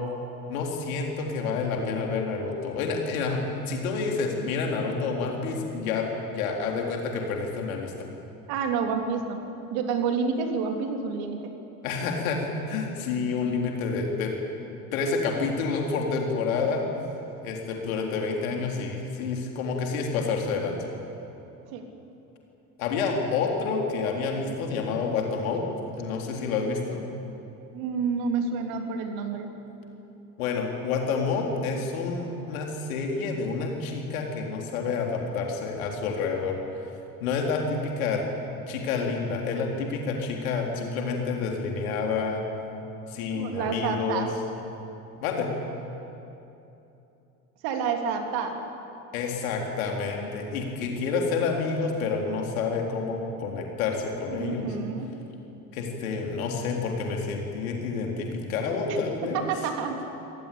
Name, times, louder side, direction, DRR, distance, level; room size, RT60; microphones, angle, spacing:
voice 1, 0.5-8.1 11.8-14.3 14.9-16.8 17.4-20.8 22.8-25.6 25.9-27.0 30.4-36.6 37.2-38.2 38.7-42.4 43.1-44.3 45.2-45.5 49.1-54.7 55.7-59.5, left 4 dB, 65° left, 1 dB, 3.9 m, -29 dB
voice 2, 8.5-9.4 9.7-11.5 19.9-20.0 21.7-21.9 27.7-29.5 43.3-44.3 47.6-48.6 54.3-55.1 59.2-60.0, right 5 dB, 55° right, 4 dB, 3.3 m, -29 dB
25.0 x 18.5 x 8.7 m, 2.9 s
figure-of-eight pair, 65°, 45 cm